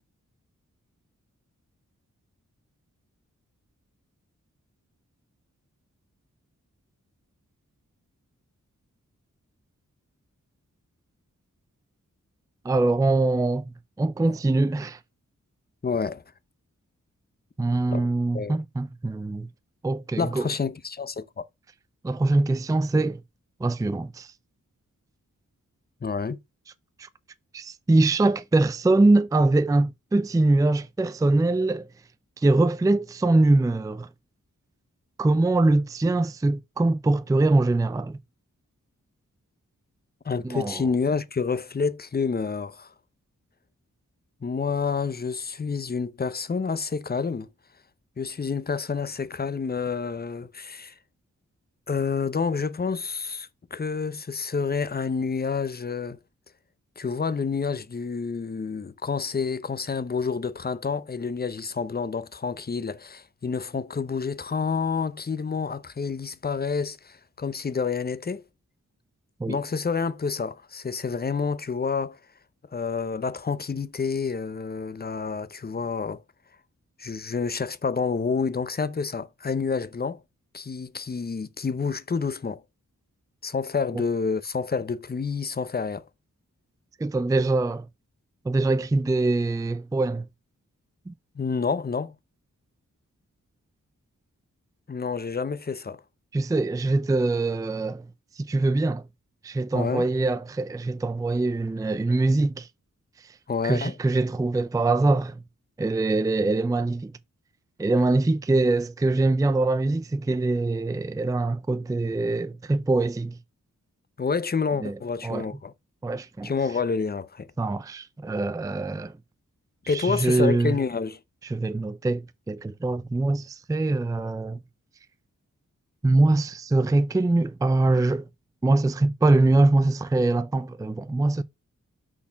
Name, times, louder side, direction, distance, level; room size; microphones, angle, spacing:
voice 1, 12.6-13.6 14.0-15.0 17.6-19.5 19.8-20.5 22.0-23.2 23.6-24.3 27.0-27.1 27.5-31.9 32.4-34.1 35.2-38.2 40.4-40.8 69.4-69.6 87.0-87.9 88.5-90.2 91.1-91.2 96.3-98.1 98.4-99.0 99.4-102.7 103.6-105.4 105.8-107.1 107.8-113.4 114.8-115.0 115.2-115.5 116.0-116.5 117.6-119.1 119.9-120.8 121.4-124.6 126.0-128.3 128.6-131.4, right 2 dB, 10° right, 0.4 m, -23 dB
voice 2, 15.8-16.2 17.9-18.1 18.3-18.6 20.2-21.4 26.0-26.4 40.2-42.9 44.4-47.5 48.2-50.9 51.9-56.2 57.0-68.4 69.5-72.2 72.7-76.2 77.0-80.2 80.5-82.6 83.4-86.0 91.4-92.1 94.9-96.0 99.7-100.1 103.5-103.9 114.2-115.7 116.4-117.5 119.9-121.2, left 5 dB, 30° left, 0.6 m, -28 dB
5.9 x 4.2 x 5.8 m
wide cardioid pair, 100°, 32 cm